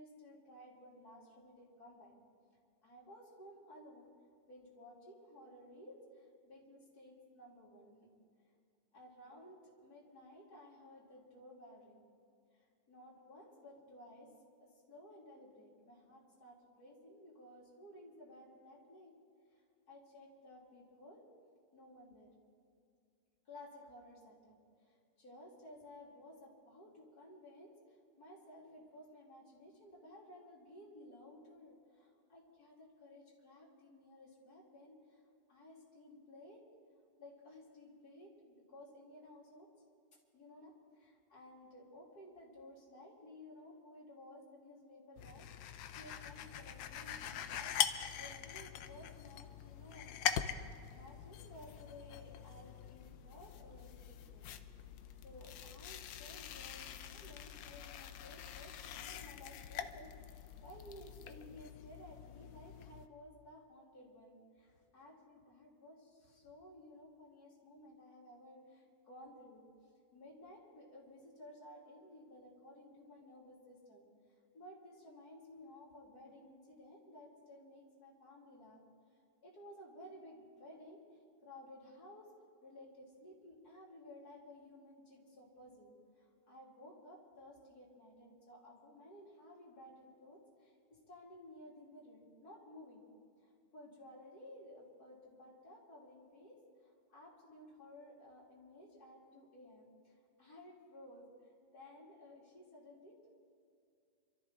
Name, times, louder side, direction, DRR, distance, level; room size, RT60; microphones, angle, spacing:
voice 1, 0.0-2.1 2.8-4.1 4.5-8.1 8.9-12.1 12.5-14.3 14.6-19.2 19.5-21.2 21.7-22.3 23.5-24.6 24.8-35.2 35.5-36.6 37.2-39.7 40.3-50.5 50.9-54.5 55.2-69.7 70.1-74.1 74.5-78.8 79.4-81.0 81.4-82.3 82.6-93.1 93.4-103.3, left 1 dB, 50° left, -5 dB, 3.6 m, -56 dB
sound 1, 45.2-63.1, left 9 dB, 80° left, 1.4 m, -43 dB
26.5 x 13.5 x 3.7 m, 2.4 s
omnidirectional pair, 2.2 m